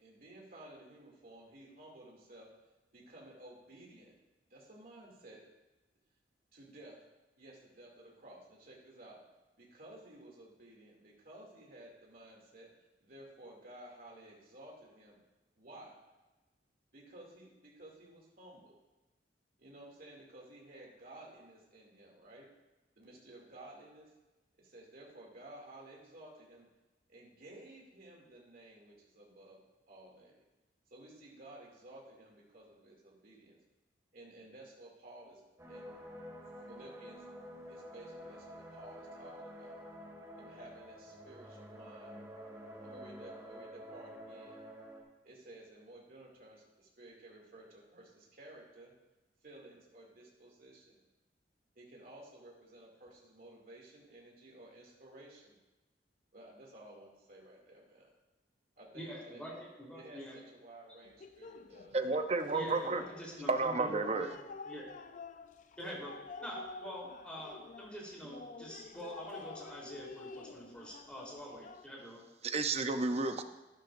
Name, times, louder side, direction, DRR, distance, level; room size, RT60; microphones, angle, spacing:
voice 1, 0.0-2.5 2.9-4.1 4.5-5.4 6.5-7.0 7.4-9.2 9.6-12.7 13.0-15.2 15.6-16.0 16.9-18.8 19.6-22.5 23.0-24.1 24.6-26.7 27.1-29.6 29.9-30.5 30.9-33.6 34.1-35.4 35.7-35.9 36.7-37.2 37.7-39.8 40.4-42.3 42.8-44.7 45.2-48.9 49.4-51.0 51.8-55.6 56.3-58.1 58.8-59.6 59.9-60.2 60.5-62.0, right 1 dB, 55° right, -2 dB, 2.5 m, -54 dB
sound 1, 35.6-45.0, equal, 20° right, 2.0 m, -49 dB
voice 2, 58.9-59.5 59.8-60.4 62.5-64.3 64.7-64.9 65.8-66.1 66.4-72.2, equal, 5° left, -5 dB, 3.5 m, -45 dB
sound 2, 61.0-71.8, left 4 dB, 45° left, 0.4 m, -50 dB
voice 3, 61.9-63.0 63.5-64.3 72.4-73.4, right 3 dB, 40° right, 8 dB, 0.7 m, -31 dB
12.0 x 12.0 x 2.6 m, 1.1 s
head